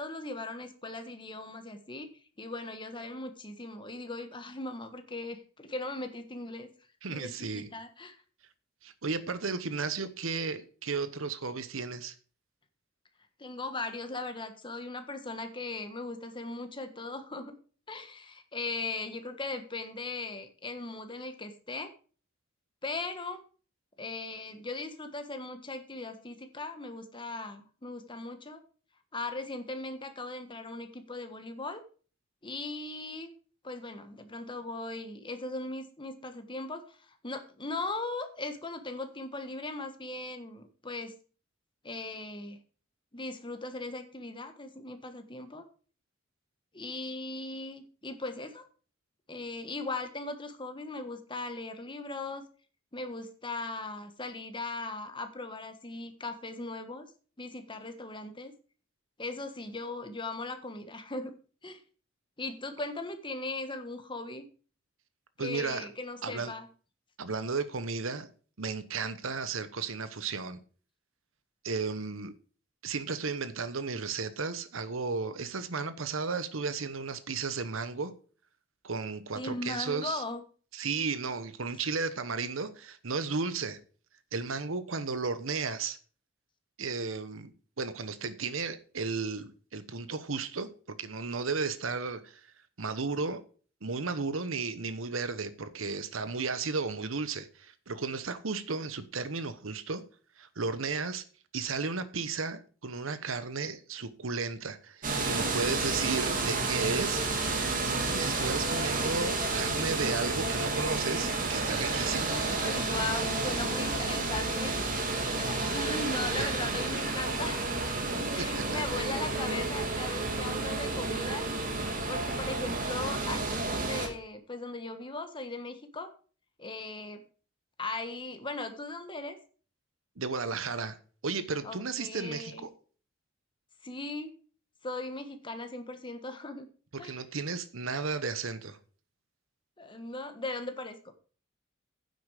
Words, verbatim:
Todos los llevaron a escuelas de idiomas y así, y bueno, ellos saben muchísimo. Y digo: "Ay, mamá, ¿por qué por qué no me metiste inglés desde Sí. chiquita?". Oye, aparte del gimnasio, ¿qué qué otros hobbies tienes? Tengo varios, la verdad, soy una persona que me gusta hacer mucho de todo. Eh, yo creo que depende el mood en el que esté, pero, eh, yo disfruto hacer mucha actividad física, me gusta me gusta mucho. Ah, recientemente acabo de entrar a un equipo de voleibol y, pues, bueno, de pronto voy esos son mis mis pasatiempos. No no es cuando tengo tiempo libre, más bien, pues, eh, disfruto hacer esa actividad, es mi pasatiempo. Y y pues eso, eh, igual tengo otros hobbies, me gusta leer libros, me gusta salir a a probar así cafés nuevos, visitar restaurantes. Eso sí, yo yo amo la comida. Y tú, cuéntame, ¿tienes algún hobby Pues que mira, que no hablan sepa? hablando de comida, me encanta hacer cocina fusión. Em, siempre estoy inventando mis recetas. Hago esta semana pasada estuve haciendo unas pizzas de mango con ¿De cuatro quesos. mango? Sí, no, y con un chile de tamarindo. No es dulce. El mango cuando lo horneas, em, bueno, cuando te tiene el, el punto justo, porque no, no debe de estar maduro, muy maduro, ni, ni muy verde, porque está muy ácido o muy dulce. Pero cuando está justo, en su término justo, lo horneas y sale una pizza con una carne suculenta, que me puedes decir de qué es, como si estuvieras comiendo carne de algo que no conoces y que está riquísimo. Guau, suena muy interesante. Uy, no, la verdad a mí me encanta. Me vuela la cabeza cada vez que hablo de comida, porque, por ejemplo, aquí donde, pues, donde yo vivo, soy de México, eh, hay bueno, ¿tú de dónde eres? De Guadalajara. Oye, pero ¿tú naciste en Okey. México? Sí, soy mexicana cien por ciento. Porque no tienes nada de acento. ¿No? ¿De dónde parezco?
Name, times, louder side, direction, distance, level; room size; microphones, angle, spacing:
voice 1, 0.0-2.1 2.4-6.7 7.1-8.2 13.4-17.6 17.9-21.9 22.8-23.4 24.0-28.6 29.1-31.8 32.4-33.3 33.6-37.0 37.2-41.1 41.8-42.6 43.1-45.6 46.7-48.7 49.3-52.4 52.9-57.1 57.4-58.5 59.2-61.3 61.6-61.8 62.4-64.5 65.4-66.7 79.3-80.4 112.2-114.7 115.3-117.7 118.3-121.4 122.1-126.1 126.6-127.2 127.8-129.4 131.6-132.6 133.8-134.3 134.8-136.7 137.0-137.2 139.8-141.0, left 2 dB, 25° left, 1.4 m, -38 dB
voice 2, 7.0-7.7 8.8-12.1 65.4-65.9 66.2-66.5 67.2-68.3 68.6-70.6 71.6-72.3 72.8-78.1 78.8-80.2 80.7-83.8 84.3-86.0 86.8-92.4 92.8-93.4 93.8-100.0 100.4-101.2 101.5-107.2 107.8-112.4 116.4-116.5 118.4-119.1 130.2-131.0 131.2-132.7 137.0-138.8, right 4 dB, 80° right, 1.0 m, -34 dB
sound 1, 105.0-124.1, right 3 dB, 45° right, 2.4 m, -31 dB
10.0 x 8.0 x 4.9 m
head